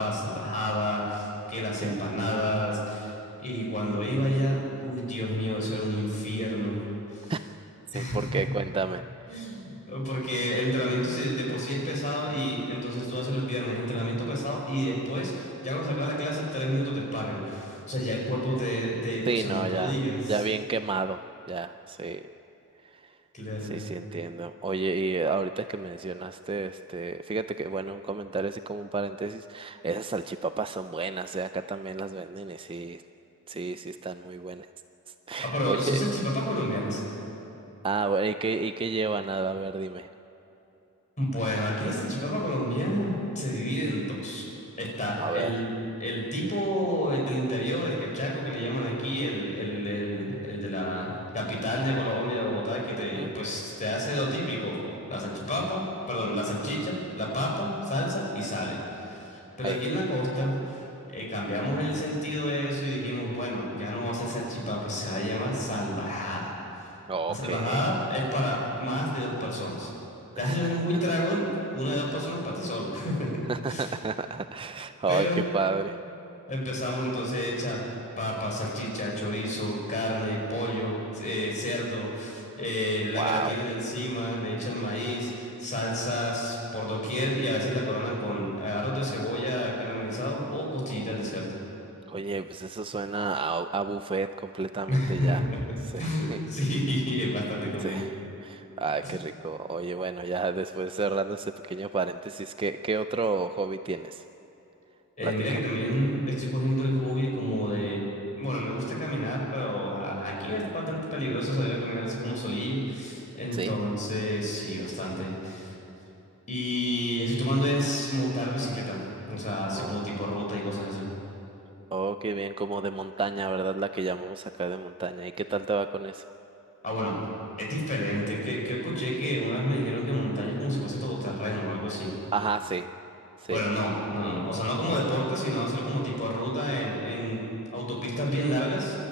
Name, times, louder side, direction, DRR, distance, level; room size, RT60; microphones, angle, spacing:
voice 1, 0.0-6.8 7.1-7.3 7.9-8.4 9.3-20.4 23.3-23.8 35.4-37.0 41.2-44.4 44.8-54.8 55.1-66.9 67.3-69.9 70.4-71.5 71.7-73.3 73.7-73.8 75.1-75.4 76.5-77.8 78.2-91.5 94.9-98.0 99.0-99.2 105.2-108.0 108.4-115.7 116.5-121.1 126.8-127.2 127.6-132.1 133.5-137.4 137.7-138.9, equal, 35° left, -1 dB, 5.3 m, -30 dB
voice 2, 7.9-9.0 19.3-20.0 20.3-22.2 23.6-33.0 33.5-34.7 35.3-36.0 37.8-40.1 45.2-45.5 53.1-53.3 59.6-59.8 67.1-67.8 70.4-70.8 73.5-76.0 83.1-83.6 92.1-95.5 95.9-96.4 97.8-98.1 98.4-104.2 105.2-105.3 113.5-113.8 119.8-120.0 121.9-126.3 132.3-132.9 133.4-133.6, right 4 dB, 25° right, 10 dB, 0.4 m, -31 dB
27.0 x 13.0 x 8.9 m, 2.9 s
head